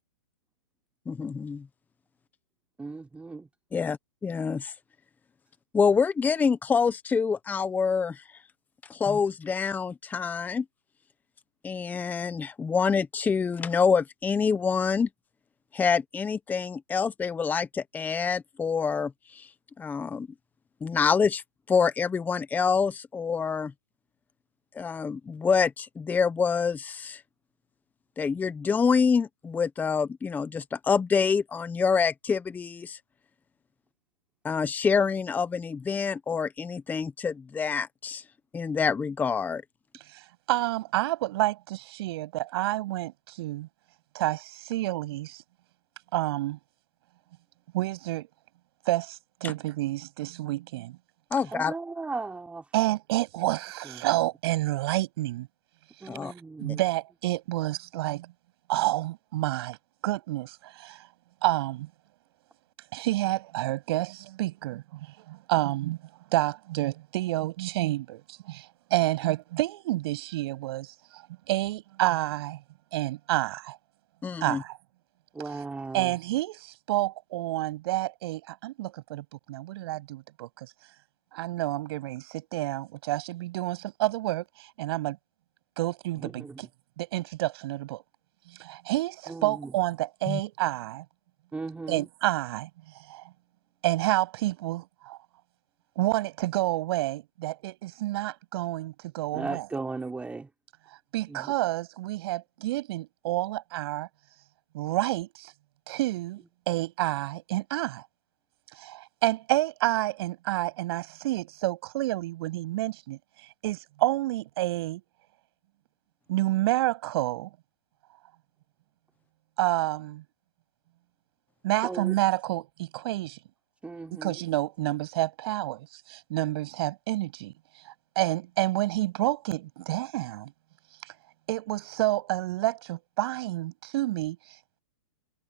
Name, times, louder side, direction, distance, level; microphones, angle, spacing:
voice 1, 1.1-1.7 3.7-4.7 5.7-8.2 8.9-10.6 11.6-15.1 15.7-19.5 19.8-20.3 20.8-21.4 21.7-23.7 24.7-27.2 28.2-33.0 34.4-38.2 38.5-39.6 49.4-49.5 51.3-51.7 56.1-56.3 74.2-74.6 90.3-90.4, left 5 dB, 10° left, 1.1 m, -26 dB
voice 2, 2.8-3.5 51.5-52.7 53.8-54.1 56.0-56.8 75.3-76.1 86.2-86.6 89.3-89.7 91.5-92.1 99.3-100.5 101.3-101.5 121.8-122.2 123.8-124.4, right 3 dB, 10° right, 3.5 m, -36 dB
voice 3, 40.5-43.7 44.1-45.4 46.1-46.6 47.7-48.3 48.9-51.0 52.7-55.5 56.2-56.3 56.6-58.3 58.7-59.8 60.0-61.0 61.4-61.9 62.9-66.0 66.3-68.2 68.5-71.2 71.5-72.6 72.9-73.8 74.4-74.8 75.5-75.6 75.9-80.7 81.3-85.2 85.8-86.7 87.0-88.0 88.6-91.0 91.9-92.7 93.1-93.2 93.8-95.2 96.0-99.7 101.1-104.1 104.7-105.5 105.9-108.0 108.8-115.0 116.3-117.5 119.6-120.2 121.6-123.4 124.1-127.5 128.2-130.5 131.0-131.1 131.5-134.4, right 17 dB, 50° right, 8.0 m, -29 dB
hypercardioid pair, 130°, 17 cm